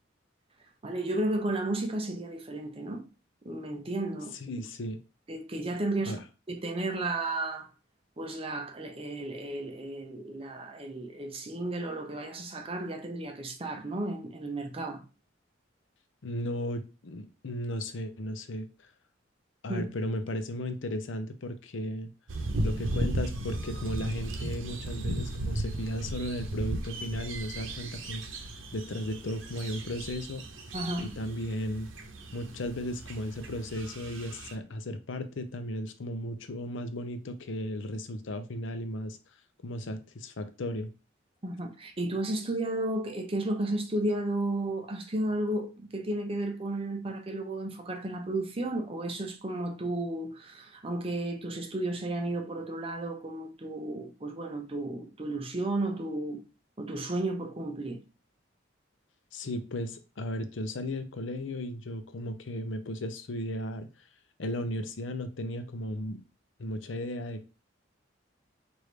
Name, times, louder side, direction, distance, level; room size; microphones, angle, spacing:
voice 1, 0.8-3.0 3.4-4.3 5.3-6.2 6.5-7.7 8.2-15.0 19.7-19.8 30.7-31.2 41.4-56.4 56.8-58.0, right 2 dB, 30° right, 0.6 m, -33 dB
voice 2, 4.3-5.0 6.1-6.2 16.2-18.9 19.6-22.1 22.6-30.4 31.0-31.9 32.3-39.2 39.6-40.9 59.3-64.0 64.4-66.2 66.6-67.4, left 1 dB, 75° left, 0.6 m, -35 dB
sound 1, 22.3-34.5, right 1 dB, 80° right, 0.8 m, -36 dB
4.8 x 2.6 x 3.2 m
head